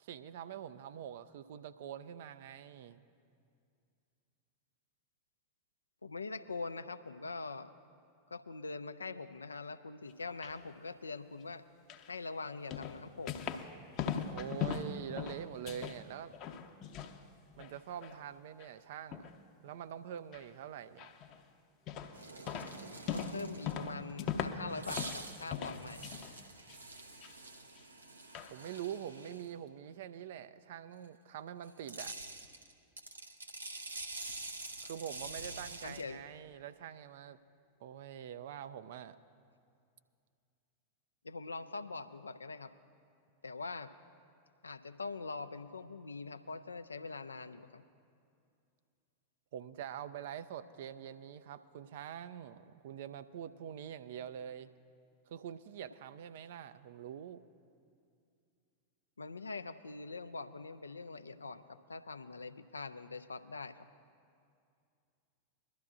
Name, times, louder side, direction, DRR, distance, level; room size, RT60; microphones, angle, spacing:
voice 1, 0.0-3.0 14.3-16.3 17.6-19.3 19.6-21.1 28.5-32.2 34.8-37.4 37.8-39.2 49.5-54.7 55.3-57.4, right 9 dB, 55° right, 12 dB, 0.4 m, -45 dB
voice 2, 6.0-7.7 8.3-11.6 12.1-13.3 23.0-26.1 35.8-36.2 41.2-42.7 43.4-43.9 44.6-47.9 59.2-63.9, left 4 dB, 75° left, 12 dB, 0.4 m, -43 dB
sound 1, 10.1-10.6 11.9-12.1 12.7-13.7 14.0-16.0 16.3-17.2 17.5-18.2 18.6-18.7 19.1-19.4 20.3-20.5 21.0-21.4 21.9-22.2 22.5-25.2 25.5-26.4 26.7-27.3 27.8-27.9 28.3-28.5, left 7 dB, 35° left, 0.7 m, -40 dB
sound 2, 22.1-23.9 24.7-29.5 31.6-36.0, right 2 dB, 80° right, 0.8 m, -46 dB
22.5 x 12.5 x 2.4 m, 2.4 s
figure-of-eight pair, 90°, 0 cm